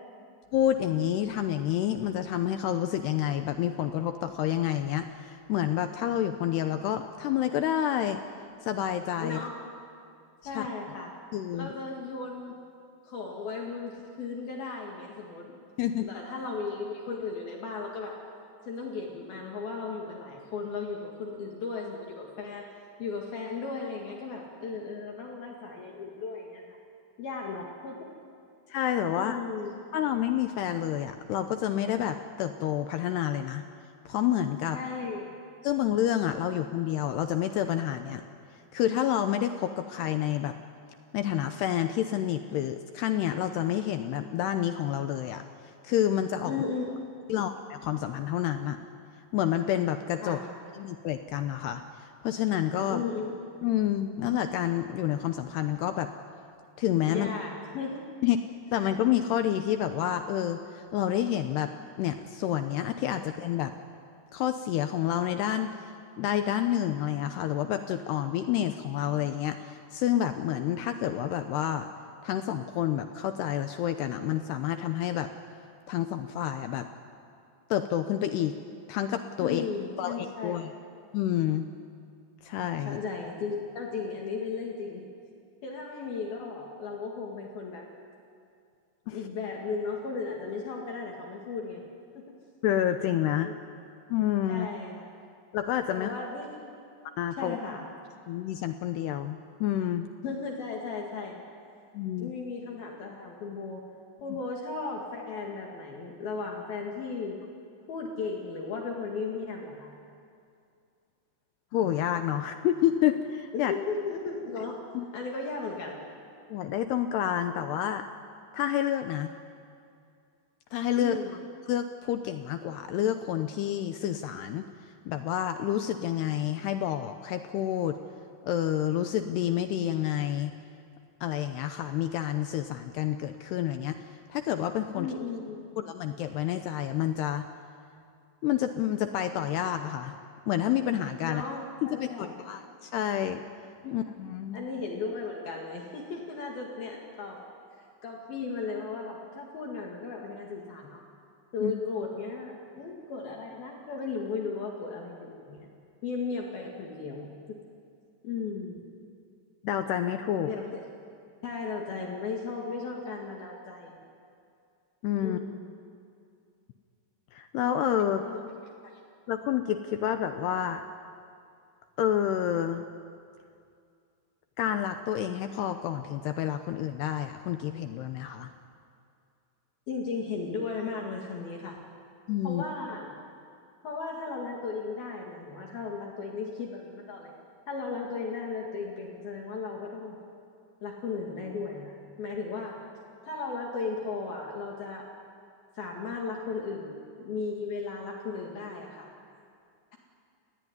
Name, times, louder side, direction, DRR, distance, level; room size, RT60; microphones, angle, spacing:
voice 1, 0.5-8.2 8.6-9.5 10.5-10.7 11.3-11.7 15.8-16.1 28.7-29.4 29.9-33.6 34.1-34.8 35.6-38.2 38.7-40.6 41.1-45.4 45.8-46.5 47.3-48.8 49.3-50.4 50.8-53.0 53.6-56.1 56.8-57.3 58.2-58.4 58.7-61.7 62.0-63.7 64.3-65.7 66.2-71.9 72.2-75.3 75.9-76.9 77.7-78.6 78.9-79.7 80.0-80.7 81.1-81.7 82.4-83.0 89.1-89.2 92.6-93.5 94.1-94.7 95.5-96.1 97.2-97.6 98.3-100.1 101.9-102.3 104.3-104.4 111.7-113.7 114.9-115.1 116.5-118.1 118.5-119.3 120.7-121.2 121.7-124.6 125.1-128.0 128.4-130.5 131.2-134.0 134.3-135.1 135.8-137.5 138.4-140.1 140.5-141.4 141.8-143.4 143.9-144.6 151.6-151.7 159.6-160.5 165.0-165.4 167.3-168.2 169.3-170.9 172.0-172.9 174.6-178.5 182.3-182.6, left 11 dB, 75° left, 8 dB, 2.7 m, -29 dB
voice 2, 9.2-9.6 10.5-11.1 11.5-12.6 13.1-15.6 16.0-18.2 18.7-26.8 27.2-28.1 29.2-29.7 34.7-35.3 46.5-47.3 50.2-50.5 52.9-53.3 57.1-58.0 79.4-80.6 82.8-85.1 85.6-87.9 89.1-91.9 92.2-92.3 93.4-93.5 94.5-95.1 95.9-96.7 97.4-97.9 100.2-101.4 102.2-103.8 104.2-107.4 107.9-110.0 113.5-114.8 115.1-116.1 121.0-121.4 134.9-135.7 141.2-142.4 143.8-144.0 144.5-147.4 148.0-151.0 151.5-155.7 156.0-157.6 158.2-158.8 160.4-160.8 161.4-164.0 165.2-165.7 168.1-168.4 168.8-169.0 179.9-181.8 182.4-183.2 183.8-187.3 187.7-190.2 190.8-192.8 193.3-195.1 195.8-199.1, left 4 dB, 60° left, 0 dB, 3.8 m, -36 dB
29.5 x 20.5 x 9.6 m, 2.4 s
omnidirectional pair, 5.2 m